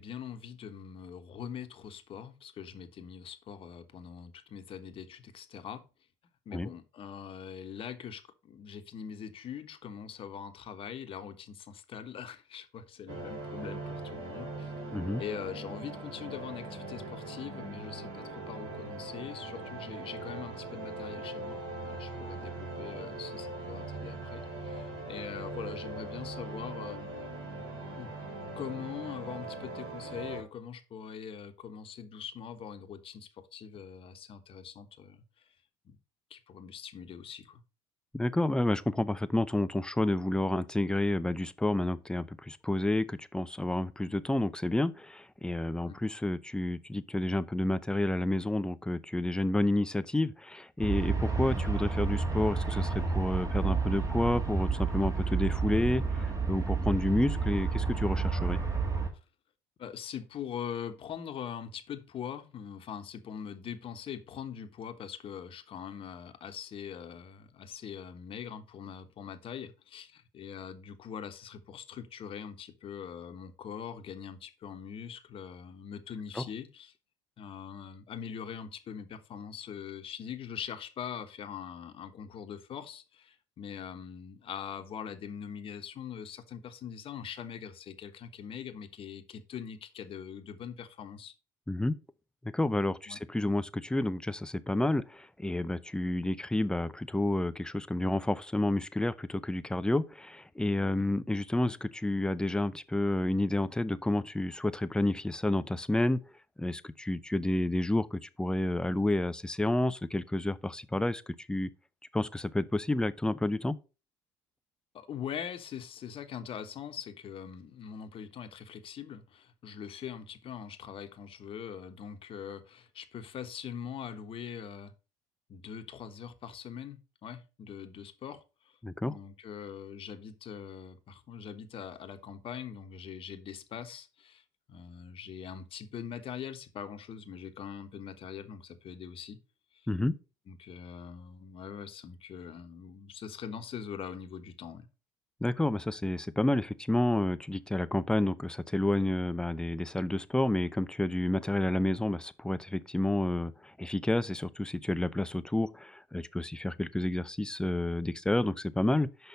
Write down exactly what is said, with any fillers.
Bien envie de me remettre au sport, parce que je m'étais mis au sport, heu, pendant toutes mes années d'études et cetera. Mais Oui, bon, heu, là que je j'ai fini mes études, je commence à avoir un travail, la routine s'installe. Je crois que c'est le même problème pour tout le monde mmh et heu, j'ai envie de continuer d'avoir une activité sportive, mais je sais pas trop par où commencer. Surtout que j'ai j'ai quand même un petit peu de matériel chez moi, heu, je pourrais développer, heu, si ça pourra t'aider après et heu, voilà, j'aimerais bien savoir, hem comment avoir un petit peu de tes conseils, heu, comment je pourrais, heu, commencer doucement à avoir une routine sportive, heu, assez intéressante, heu, qui pourrait me stimuler aussi, quoi? D'accord, ouais, bah, je comprends parfaitement ton ton choix de vouloir intégrer, heu, bah, du sport maintenant que tu es un peu plus posé, que tu penses avoir un peu plus de temps, donc c'est bien et heu, bah, en plus, heu, tu tu dis que tu as déjà un peu de matériel à la maison, donc heu, tu as déjà une bonne initiative et et pourquoi tu voudrais faire du sport? Est-ce que ça serait pour, heu, perdre un peu de poids, pour, heu, tout simplement un peu te défouler, heu, ou pour prendre du muscle et qu'est-ce que tu rechercherais? Bah, c'est pour, heu, prendre, heu, un petit peu de poids, heu, enfin, c'est pour me dépenser et prendre du poids parce que je suis quand même, heu, assez, heu, assez, heu, maigre, hein, pour ma pour ma taille et heu, du coup, voilà, ce serait pour structurer un petit peu, heu, mon corps, gagner un petit peu en muscle, heu, me D'accord. tonifier. Heu, améliorer un petit peu mes performances, heu, physiques. Je ne cherche pas à faire un un concours de force, mais, hem, à avoir la dénomination de certaines personnes disent ça, un chat maigre. C'est quelqu'un qui est maigre, mais qui est qui est tonique, qui a de de bonnes performances. Mmh. D'accord, bah, alors tu Ouais. sais plus ou moins ce que tu veux, donc déjà ça c'est pas mal et bah, tu décris, bah, plutôt, heu, quelque chose comme du renforcement musculaire plutôt que du cardio et hem et justement, est-ce que tu as déjà un petit peu, heu, une idée en tête de comment tu souhaiterais planifier ça dans ta semaine? Est-ce que tu tu as des des jours que tu pourrais, heu, allouer à ces séances, quelques heures par-ci par-là? Est-ce que tu tu penses que ça peut être possible avec ton emploi du temps? Bah, ouais, c'est c'est ça qui est intéressant, c'est que, hem, mon emploi du temps est très flexible. Je le fais un petit peu, hein, je travaille quand je veux, heu, donc heu, je peux facilement allouer, heu, deux trois heures par semaine, ouais, de de sport. D'accord. Donc heu, j'habite, heu, par contre, j'habite à à la campagne, donc j'ai j'ai de l'espace, heu, j'ai un petit peu de matériel, c'est pas grand-chose, mais j'ai quand même un peu de matériel, donc ça peut aider aussi. Mmh. Donc heu, ouais, ouais, c'est donc heu, ça serait dans ces eaux-là, au niveau du temps, ouais. D'accord, bah, ça c'est c'est pas mal effectivement, heu, tu dis que tu es à la campagne donc heu, ça t'éloigne, heu, bah, des des salles de sport mais comme tu as du matériel à la maison, bah, ça pourrait être effectivement, heu, efficace et surtout si tu as de la place autour, heu, tu peux aussi faire quelques exercices, heu, d'extérieur donc c'est pas mal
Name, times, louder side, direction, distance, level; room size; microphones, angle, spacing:
voice 1, 0.0-5.8 6.4-14.7 15.2-27.1 27.9-28.1 28.6-35.2 35.8-36.0 36.3-37.6 45.9-46.0 59.8-76.9 77.4-91.3 93.1-93.2 100.9-101.0 114.9-124.9 125.5-128.4 129.1-134.4 134.7-139.4 139.7-139.9 140.5-144.9, left 8 dB, 50° left, 1.2 m, -42 dB
sound 1, 13.1-30.4, right 2 dB, 85° right, 4.2 m, -41 dB
voice 2, 38.1-58.6 76.4-76.5 91.7-92.0 92.5-106.2 106.6-111.2 111.5-111.7 112.1-113.8 128.8-129.1 139.9-140.1 145.4-153.5 153.8-159.3, left 1 dB, 5° left, 0.6 m, -30 dB
Aircraft, 50.8-59.1, right 4 dB, 25° right, 2.1 m, -30 dB
6.2 x 5.4 x 5.4 m
supercardioid pair, 80°, 12 cm